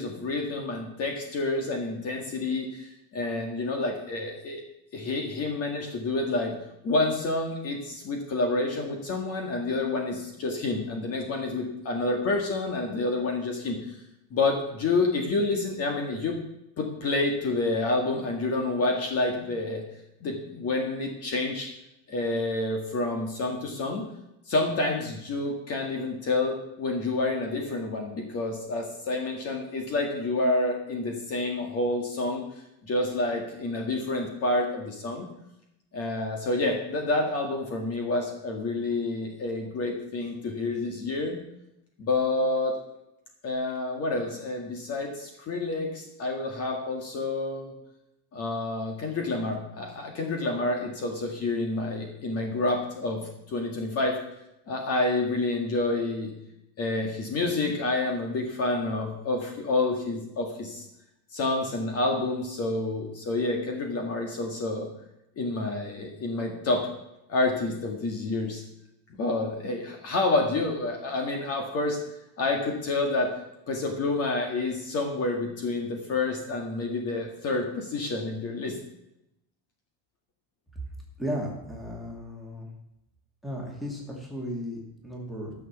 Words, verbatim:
of rhythm and textures and intensity, and you know, like uh, he he managed to do it like one song it's with collaboration with someone, and the other one is just him, and the next one is with another person, and the other one is just him. But you, if you listen, I mean, if you put play to the album and you don't watch like the the when it changed uh, from song to song, sometimes you can't even tell when you are in a different one, because as I mentioned, it's like you are in the same whole song, just like in a different part of the song. Uh, so yeah, that, that album for me was a really a great thing to hear this year. But uh, what else? Uh, besides Skrillex, I will have also uh, Kendrick Lamar. Uh, Kendrick Lamar, it's also here in my in my grabbed of twenty twenty-five. I really enjoy uh, his music. I am a big fan of, of all his of his songs and albums. So so yeah, Kendrick Lamar is also in my in my top artist of these years. But hey, how about you? I mean, of course, I could tell that Peso Pluma is somewhere between the first and maybe the third position in your list. Yeah, uh, uh, he's actually number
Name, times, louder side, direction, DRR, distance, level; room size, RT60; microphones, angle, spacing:
voice 1, 0.0-4.6 4.9-6.5 6.8-13.8 14.3-16.4 16.8-19.8 20.2-21.7 22.1-24.1 24.5-32.4 32.9-35.3 35.9-41.4 42.0-42.8 43.4-47.7 48.3-54.2 54.7-56.3 56.8-60.8 61.3-64.9 65.4-66.9 67.3-68.6 69.1-72.0 72.4-73.3 73.7-78.8, left 2 dB, 35° left, 2 dB, 1.9 m, -28 dB
voice 2, 81.2-82.7 83.4-85.5, equal, ahead, -2 dB, 2.3 m, -35 dB
13.0 x 6.6 x 7.3 m, 0.85 s
cardioid pair, 165°, 42 cm